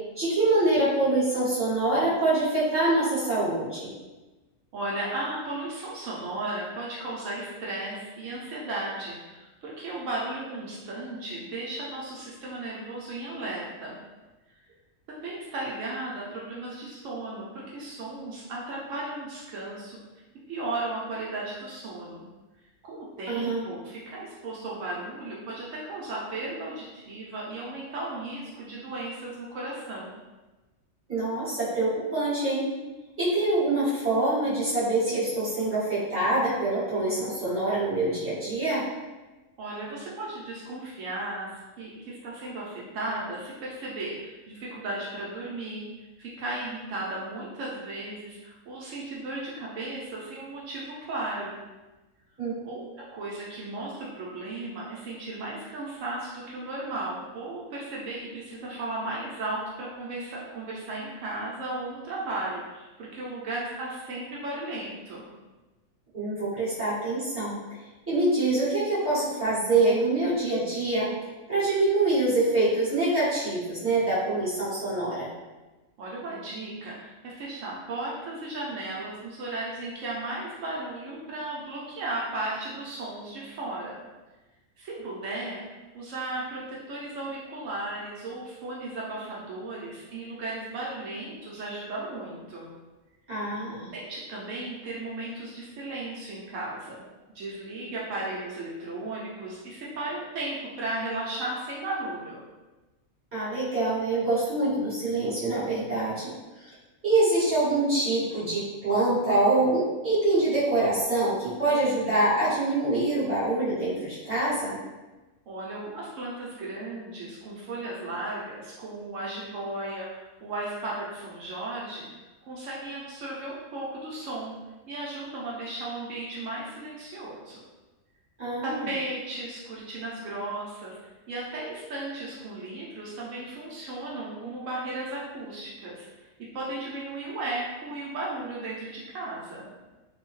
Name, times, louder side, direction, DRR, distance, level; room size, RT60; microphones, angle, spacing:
voice 1, 0.2-3.9 23.3-23.6 31.1-32.6 33.2-38.8 52.4-52.5 66.1-67.6 68.1-71.1 71.5-75.3 93.3-93.9 103.3-106.3 107.0-114.8 128.4-128.9, right 2 dB, 10° right, -12 dB, 1.1 m, -25 dB
voice 2, 4.7-14.0 15.1-20.0 20.5-22.3 22.8-30.2 39.6-41.5 41.8-45.8 46.2-51.6 52.6-65.3 76.0-84.0 84.8-85.6 85.9-92.7 93.9-97.0 97.3-102.4 115.5-122.1 122.5-124.5 124.9-127.6 128.6-131.0 131.3-136.3 136.5-139.7, right 2 dB, 75° right, -5 dB, 0.9 m, -35 dB
2.6 x 2.1 x 3.0 m, 1.2 s
omnidirectional pair, 1.4 m